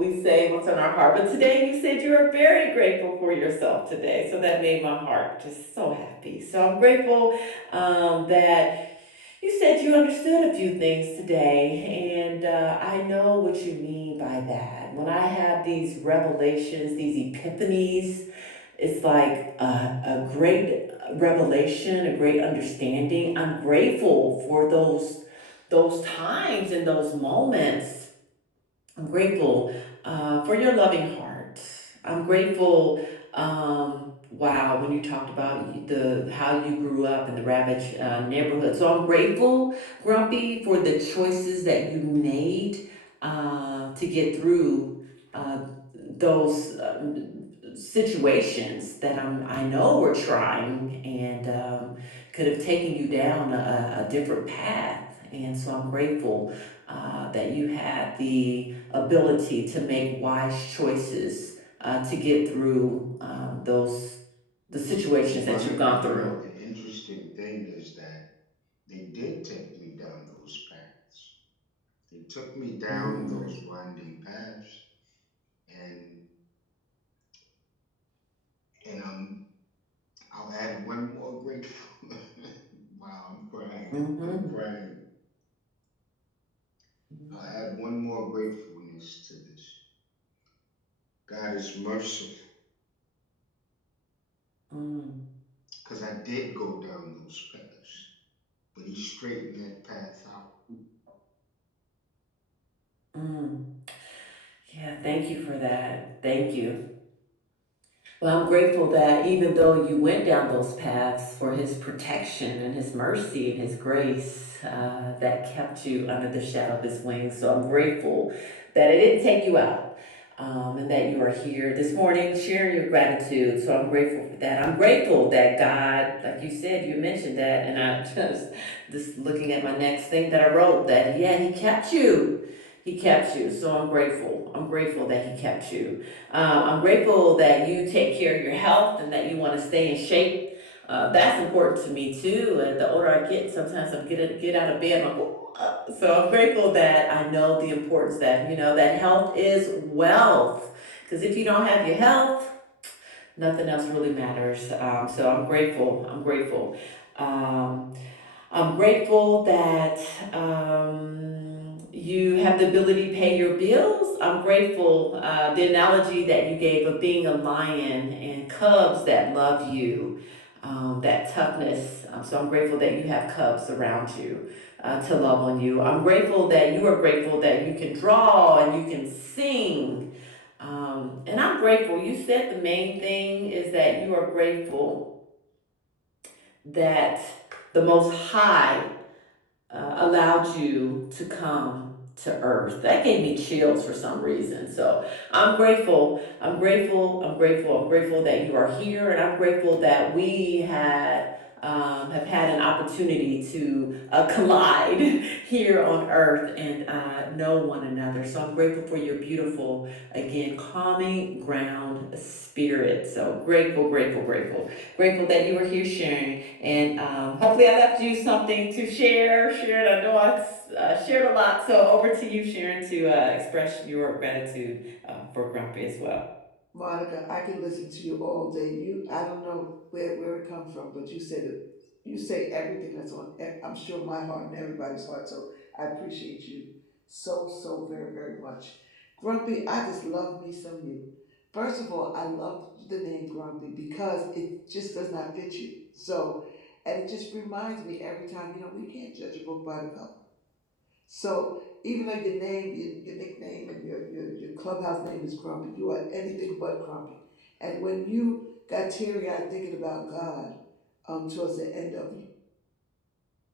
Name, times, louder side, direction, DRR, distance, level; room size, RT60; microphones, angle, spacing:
voice 1, 0.0-8.9 9.2-27.8 29.0-34.1 34.3-44.9 45.3-45.7 45.9-61.5 61.8-64.1 64.7-66.3 72.9-73.5 83.9-84.5 87.2-87.4 94.7-95.2 103.1-103.6 104.0-104.3 104.7-106.8 108.2-152.5 153.0-179.1 179.4-185.0 186.6-187.3 187.7-188.9 189.7-191.9 192.2-201.3 201.6-220.4 220.7-224.8 225.1-226.2, left 1 dB, 40° right, -1 dB, 0.9 m, -23 dB
voice 2, 65.2-68.2 68.9-71.3 72.1-74.8 75.7-76.2 78.8-79.4 80.3-82.6 82.9-84.0 84.2-85.0 87.3-89.8 91.3-92.4 95.8-98.1 98.7-100.4, left 1 dB, 85° left, -1 dB, 1.1 m, -38 dB
voice 3, 226.7-229.7 229.9-231.5 232.0-236.7 237.1-241.0 241.5-250.1 251.1-251.5 251.8-258.4 258.7-260.5 261.0-262.2, left 1 dB, 15° left, -3 dB, 0.6 m, -33 dB
3.4 x 2.7 x 3.8 m, 0.76 s
head